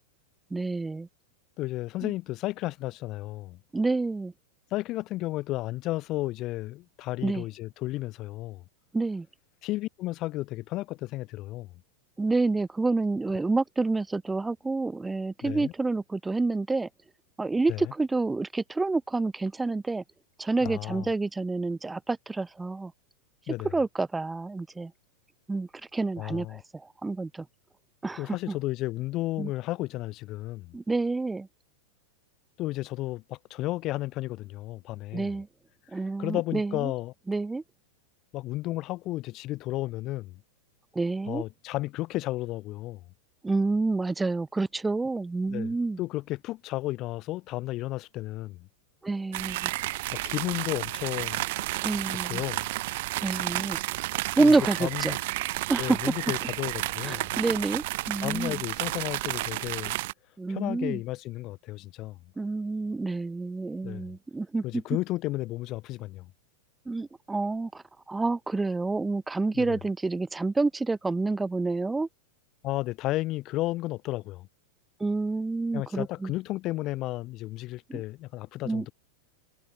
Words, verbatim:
네. 또 이제 음. 선생님도 사이클 하신다 하셨잖아요. 네. 사이클 같은 경우에도 앉아서 이제 다리로 네. 이제 돌리면서요. 네. 티비 보면서 하기도 되게 편할 것 같다는 생각이 들어요. 네네. 그거는 왜 음악 들으면서도 하고 예 티비 네. 틀어 놓고도 했는데 어 네. 엘리티컬도 이렇게 틀어 놓고 하면 괜찮은데 저녁에 아. 잠자기 전에는 인제 아파트라서 네네. 시끄러울까 봐 인제 음 그렇게는 안 해 아. 봤어요 한 번도. 또 사실 저도 이제 음. 운동을 하고 있잖아요 지금. 네. 또 이제 저도 막 저녁에 하는 편이거든요 밤에. 네. 그러다 음 보니까 네. 네. 막 운동을 하고 이제 집에 돌아오면은 네. 어 잠이 그렇게 잘 오더라고요. 음 맞아요. 그렇죠. 네. 음. 또 그렇게 푹 자고 일어나서 다음날 일어났을 때는 네. 막 기분도 엄청 음. 좋고요. 네. 또 몸도 이제 가볍죠. 다음날 네 몸도 되게 가벼워가지고요. 네네. 음. 다음날도 일상생활 때도 되게 편하게 음. 임할 수 있는 것 같아요 진짜. 음 네. 네. 뭐 이제 근육통 때문에 몸은 좀 아프지만요. 음 어. 아 그래요? 어 네네. 감기라든지 이렇게 잔병 치레가 없는가 보네요. 아 네 다행히 그런 건 없더라고요. 음 그냥 진짜 딱 그렇군요. 근육통 때문에만 이제 움직일 때 약간 아프다 음. 정도.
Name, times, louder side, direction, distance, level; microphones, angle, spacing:
voice 1, 0.5-1.1 2.0-2.1 3.7-4.3 7.2-7.4 8.9-9.3 12.2-16.9 17.4-20.0 20.4-22.9 23.5-24.9 25.5-27.5 28.0-28.5 29.4-29.5 30.7-31.5 35.1-35.5 35.9-36.9 37.3-37.6 40.9-41.4 43.4-46.0 49.0-49.7 51.8-52.4 53.2-53.8 54.4-55.1 55.7-56.0 57.0-58.6 60.4-61.0 62.4-64.8 66.9-67.8 68.1-72.1 75.0-76.3 77.9-78.0 78.7-78.9, right 3 dB, 10° right, 0.4 m, -28 dB
voice 2, 1.6-3.6 4.7-8.6 9.6-11.7 15.4-15.7 17.7-17.9 20.6-21.1 23.5-23.7 26.2-26.6 28.2-30.8 32.6-35.3 36.2-37.1 38.3-40.4 41.3-43.0 45.5-48.7 50.1-51.5 52.1-52.7 54.4-55.2 55.8-57.3 58.2-60.0 60.5-62.2 63.8-64.1 64.6-66.3 69.5-69.8 72.6-74.5 75.7-78.9, left 17 dB, 40° left, 0.6 m, -33 dB
sound 1, 49.3-60.1, right 20 dB, 65° right, 0.7 m, -32 dB
hypercardioid pair, 125°, 0 cm